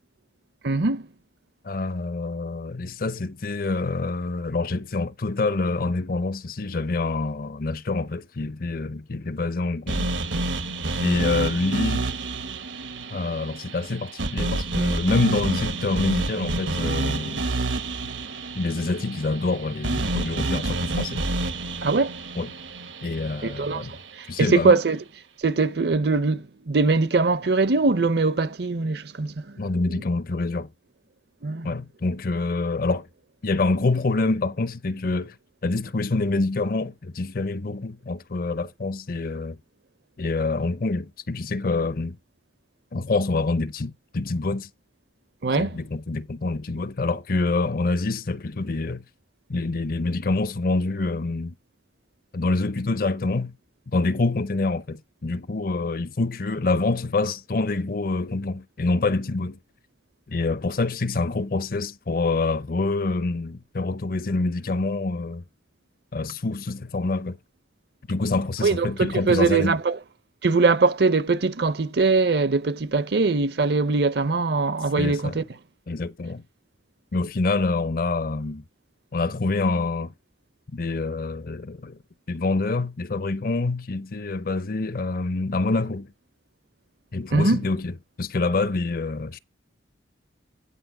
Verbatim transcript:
Mhm. Euh, et ça, c'était... euh, alors, j'étais en totale euh, indépendance aussi. J'avais un, un acheteur, en fait, qui était, euh, qui était basé en Hong Kong. Et euh, lui... euh, alors, c'était assez particulier parce que même dans le secteur médical, en fait, euh, les Asiatiques, ils adorent les, les produits européens, surtout français. Ah ouais? Ouais. Et Étonnant euh, ça. tu Et sais, c'est quoi? bah, c'est- C'était de- de- des médicaments purs et durs ou de l'homéopathie ou des choses comme ça? non, des médicaments purs et durs. Ouais. Donc, euh, alors, il y avait un gros problème, par contre, c'était que la distribution des médicaments différait beaucoup entre euh, la France et, euh, et euh, Hong Kong. Parce que tu sais qu'en France, on va vendre des petites, des petites boîtes, tu sais, Ouais. des, cont- des contenants, des petites boîtes. Alors que, euh, en Asie, c'était plutôt des, les, les, les médicaments sont vendus euh, dans les hôpitaux directement, dans des gros containers, en fait. Du coup, euh, il faut que la vente se fasse dans des gros euh, contenants et non pas des petites boîtes. Et euh, pour ça, tu sais que c'est un gros process pour euh, re- euh, faire autoriser le médicament euh, euh, sous, sous cette forme-là, quoi. Du coup, c'est un process Oui, en fait donc qui toi tu prend faisais plusieurs des années. impo- tu voulais importer des petites quantités, euh, des petits paquets, et il fallait obligatoirement en- envoyer C'est des ça, containers. exactement. Mais au final, euh, on a, euh, on a trouvé un, des, euh, des vendeurs, des fabricants qui étaient basés euh, à Monaco. Et pour eux, Mhm. c'était OK. Parce que là-bas, les, euh,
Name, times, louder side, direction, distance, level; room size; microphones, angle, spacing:
voice 1, 0.6-1.1 21.8-22.2 23.4-25.0 25.4-29.6 29.9-30.0 31.4-31.7 45.4-45.8 68.6-70.0 70.4-75.4 87.3-87.6, right 3 dB, 60° right, 0.7 m, -22 dB
voice 2, 1.6-10.1 11.0-12.1 13.1-17.6 18.5-21.2 22.4-22.5 23.0-24.0 24.3-24.8 29.6-30.7 31.6-33.1 33.4-35.3 35.6-39.6 40.2-42.2 42.9-44.7 45.6-49.0 49.5-51.5 52.3-53.5 53.9-59.6 60.3-65.4 66.1-67.4 68.1-69.7 75.0-75.4 75.9-76.4 77.1-78.6 79.1-80.1 80.7-82.0 82.3-86.1 87.1-87.9 88.2-89.4, left 3 dB, 50° left, 0.6 m, -26 dB
sound 1, 9.9-24.0, right 2 dB, 85° right, 1.3 m, -29 dB
10.0 x 4.3 x 5.9 m
head